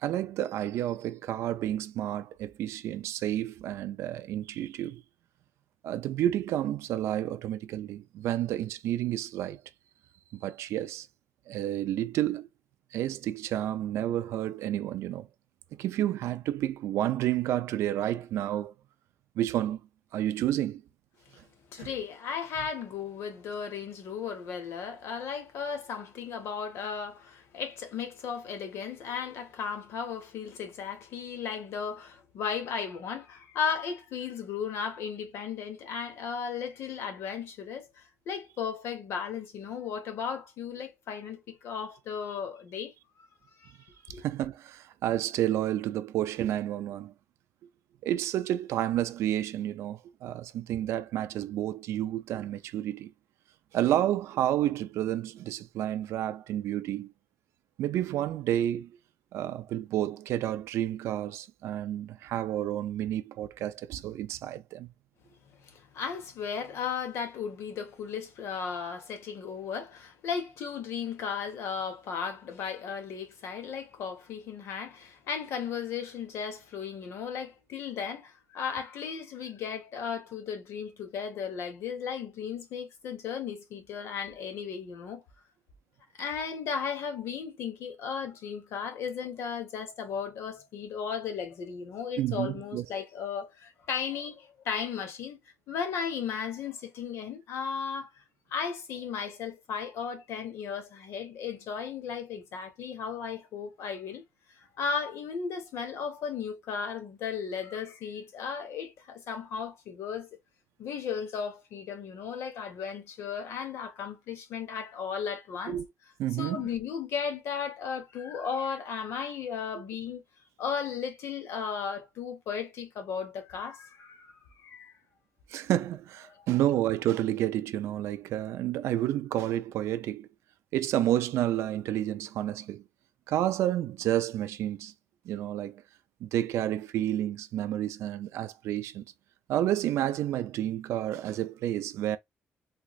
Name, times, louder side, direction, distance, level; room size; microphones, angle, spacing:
voice 1, 0.0-5.0 5.8-9.6 10.3-11.1 11.5-12.5 12.9-15.3 15.7-18.7 19.4-19.8 20.1-20.8 21.8-21.9 44.1-47.1 48.0-53.1 53.7-57.1 57.8-58.9 59.3-64.9 92.2-92.9 115.7-115.8 116.2-116.7 125.5-130.3 130.7-132.8 133.3-134.9 135.3-135.8 136.2-139.0 139.5-142.2, right 12 dB, 90° right, 0.3 m, -30 dB
voice 2, 21.7-42.9 43.6-43.7 44.1-44.2 65.5-85.2 86.1-95.4 95.7-98.1 98.5-104.2 104.5-110.3 110.8-115.8 116.4-120.2 120.6-124.3 124.6-124.9 126.3-126.5, left 6 dB, 75° left, 1.1 m, -35 dB
3.5 x 3.0 x 2.3 m
cardioid pair, 165°, 5 cm